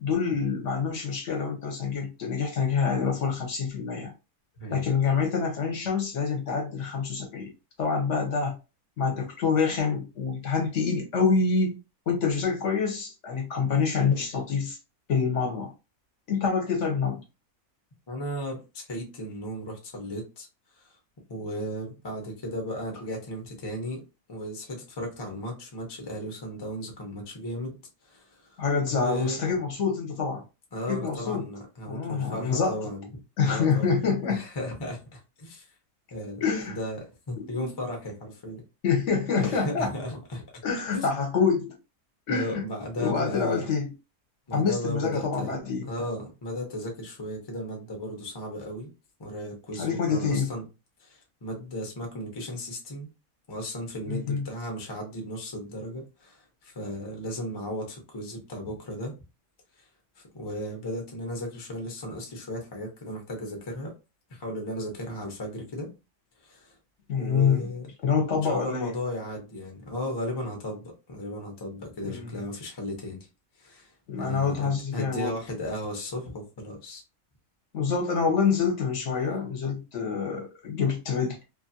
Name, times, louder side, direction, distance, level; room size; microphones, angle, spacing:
voice 1, 0.0-4.1 4.7-7.5 7.8-8.6 9.0-11.8 12.1-14.8 15.1-15.7 16.3-17.2 28.6-30.4 30.9-31.5 31.9-32.9 33.4-34.4 36.4-36.8 37.4-37.7 38.8-39.9 40.6-41.8 42.3-42.6 43.0-43.9 44.5-45.9 49.8-50.5 54.1-54.5 67.1-67.7 68.0-68.9 72.0-72.3 74.1-75.3 77.7-81.4, left 5 dB, 60° left, 0.9 m, -26 dB
voice 2, 4.6-4.9 18.1-20.5 20.7-20.9 21.3-24.0 24.3-27.8 28.0-29.4 30.7-33.1 33.4-34.0 34.3-35.7 36.1-38.6 39.4-40.6 40.9-41.1 42.3-43.7 44.5-45.6 45.8-48.9 49.2-50.7 51.0-53.1 53.5-59.1 59.8-59.9 60.2-63.9 64.3-65.9 66.4-66.8 67.2-67.9 68.3-73.3 73.6-77.0, equal, 30° left, 0.5 m, -35 dB
2.5 x 2.3 x 2.6 m
omnidirectional pair, 1.5 m